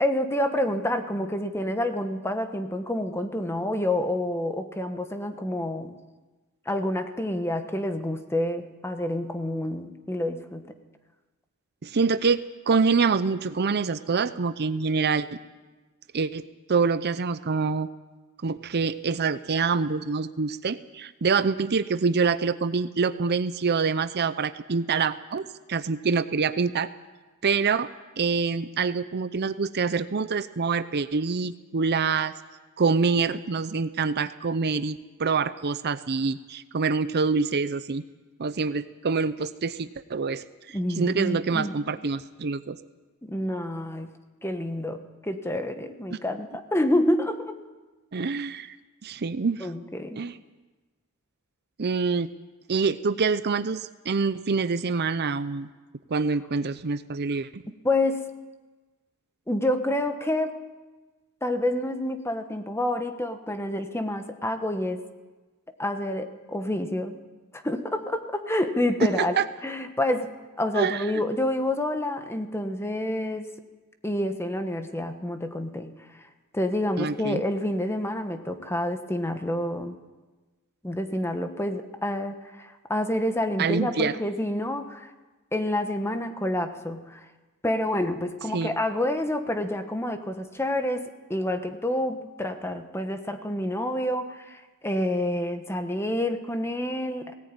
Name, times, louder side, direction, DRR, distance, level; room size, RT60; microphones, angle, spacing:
voice 1, 0.0-6.0 6.7-10.7 40.7-41.7 43.2-44.1 44.4-47.6 49.6-50.2 57.8-58.3 59.5-60.6 61.4-65.0 65.8-67.2 67.5-69.4 69.6-70.3 70.6-73.5 74.0-75.9 76.5-80.0 80.8-85.1 85.5-87.3 87.6-97.3, left 1 dB, 10° left, 7 dB, 1.2 m, -28 dB
voice 2, 11.8-12.4 12.7-15.3 16.1-16.4 16.7-17.9 18.4-26.9 27.4-27.9 28.2-32.3 32.8-38.0 38.4-42.8 46.1-46.2 48.1-48.8 49.0-49.7 50.2-50.3 51.8-52.3 52.7-55.7 56.1-57.6 69.4-69.5 70.7-71.1 77.0-77.4 83.6-84.2 88.5-88.7, right 4 dB, 50° right, 13 dB, 0.6 m, -26 dB
18.0 x 18.0 x 9.0 m, 1.2 s
head